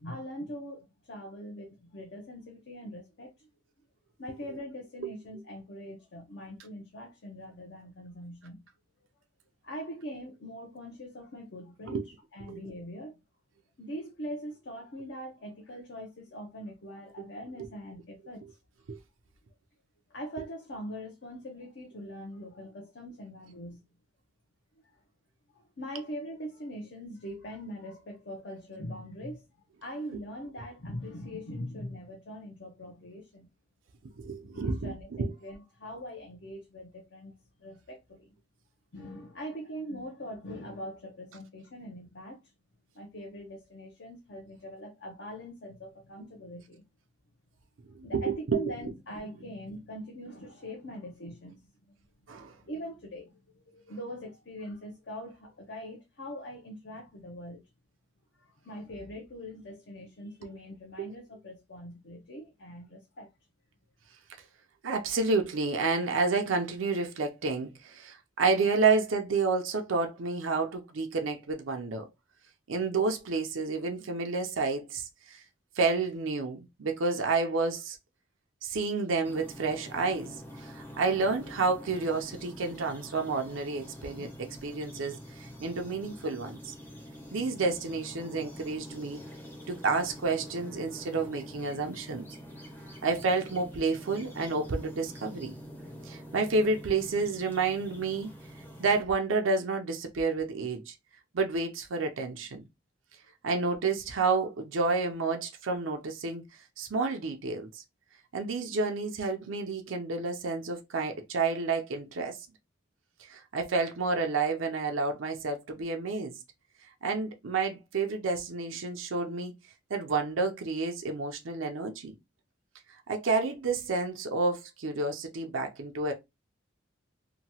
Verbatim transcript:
I learned to travel with greater sensitivity and respect. My favorite destinations encouraged uh, mindful interaction rather than consumption. I became more conscious of my footprint and behavior. These places taught me that ethical choices often require awareness and efforts. I felt a stronger responsibility to learn local customs and values. My favorite destinations deepened my respect for cultural boundaries. I learned that appreciation should never turn into appropriation. These journeys influenced how I engage with difference respectfully. I became more thoughtful about representation and impact. My favorite destinations helped me develop a balanced sense of accountability. The ethical lens I gained continues to shape my decisions. Even today, those experiences guide guide how I interact with the world. My favorite tourist destinations remain reminders of responsibility and respect. Absolutely. And as I continue reflecting, I realized that they also taught me how to reconnect with wonder. In those places, even familiar sights felt new because I was seeing them with fresh eyes. I learned how curiosity can transform ordinary experi- experiences into meaningful ones. These destinations encouraged me to ask questions instead of making assumptions. I felt more playful and open to discovery. My favorite places remind me that wonder does not disappear with age, but waits for attention. I noticed how joy emerged from noticing small details, and these journeys helped me rekindle a sense of ki- childlike interest. I felt more alive when I allowed myself to be amazed. And my favorite destinations showed me that wonder creates emotional energy. I carried this sense of curiosity back into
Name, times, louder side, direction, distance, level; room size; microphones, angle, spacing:
voice 1, 0.0-3.5 4.2-8.6 9.6-13.2 13.8-18.4 20.1-23.8 25.5-29.4 29.8-33.5 34.5-37.3 37.6-38.3 38.9-42.4 42.9-46.9 48.0-51.7 52.3-57.7 58.4-63.3, equal, 60° left, 0.7 m, -42 dB
voice 2, 34.2-35.3 47.9-48.6 52.3-52.6 60.4-60.5 61.0-61.1 64.8-72.1 72.7-75.4 75.8-78.0 78.6-86.7 87.3-89.2 89.7-92.3 93.0-95.5 96.0-98.3 98.8-100.9 101.3-102.7 103.4-107.8 108.3-112.5 113.2-116.3 117.0-119.5 119.9-122.1 123.1-126.1, right 4 dB, 80° right, 0.5 m, -30 dB
sound 1, 79.2-99.0, equal, 10° left, 0.6 m, -46 dB
2.9 x 2.2 x 2.8 m
head